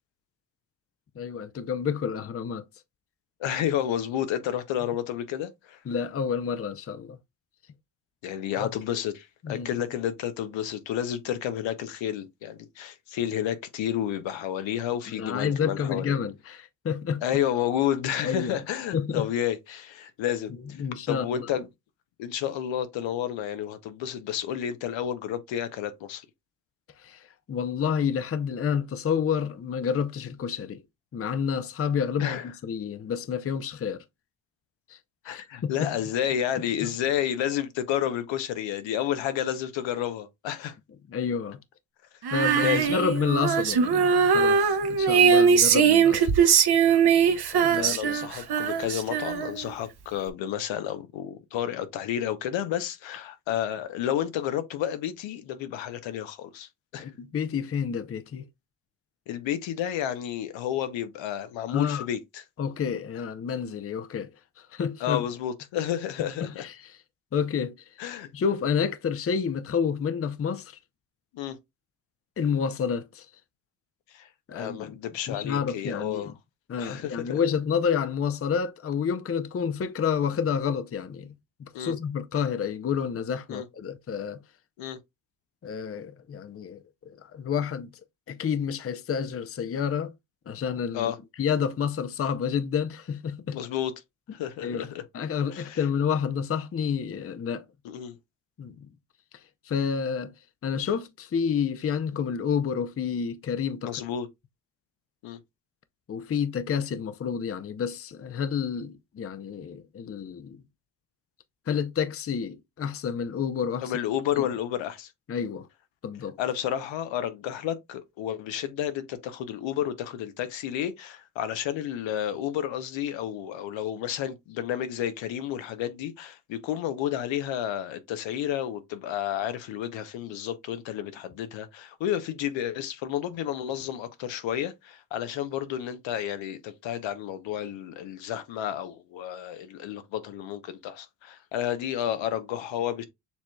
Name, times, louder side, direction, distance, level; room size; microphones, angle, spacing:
voice 1, 1.2-2.6 5.9-7.2 8.6-8.7 9.4-9.7 15.1-17.2 18.1-18.6 18.9-19.3 20.8-21.5 27.0-30.8 31.1-34.0 34.9-35.0 35.3-35.9 36.8-36.9 41.1-41.6 42.3-46.3 47.6-48.2 57.0-58.5 61.7-62.1 62.6-64.3 64.6-65.2 66.4-66.8 67.3-67.7 68.3-70.8 72.4-73.3 74.5-75.0 75.3-76.3 76.7-81.3 81.6-84.4 85.6-87.9 88.3-90.1 90.5-91.1 91.4-93.6 94.6-97.7 98.6-98.9 99.7-100.3 100.6-103.9 106.1-110.6 111.7-114.0 114.3-114.5 115.3-115.7 116.0-116.4, left 7 dB, 30° left, 0.6 m, -29 dB
voice 2, 3.4-5.8 8.2-16.1 17.2-20.5 21.1-21.6 22.2-26.3 32.2-32.5 35.2-40.7 42.6-42.9 47.5-57.1 59.3-62.4 65.0-66.7 68.0-68.3 71.3-71.6 74.1-76.3 76.8-77.4 81.7-82.0 83.5-83.7 84.8-85.0 90.9-91.2 93.5-93.9 94.3-95.0 95.5-95.8 97.8-98.1 103.8-104.3 105.2-105.4 113.8-115.1 116.4-143.0, left 10 dB, 70° left, 0.8 m, -31 dB
Female singing, 42.2-49.7, right 7 dB, 55° right, 1.0 m, -21 dB
7.1 x 3.0 x 2.3 m
hypercardioid pair, 50°, 47 cm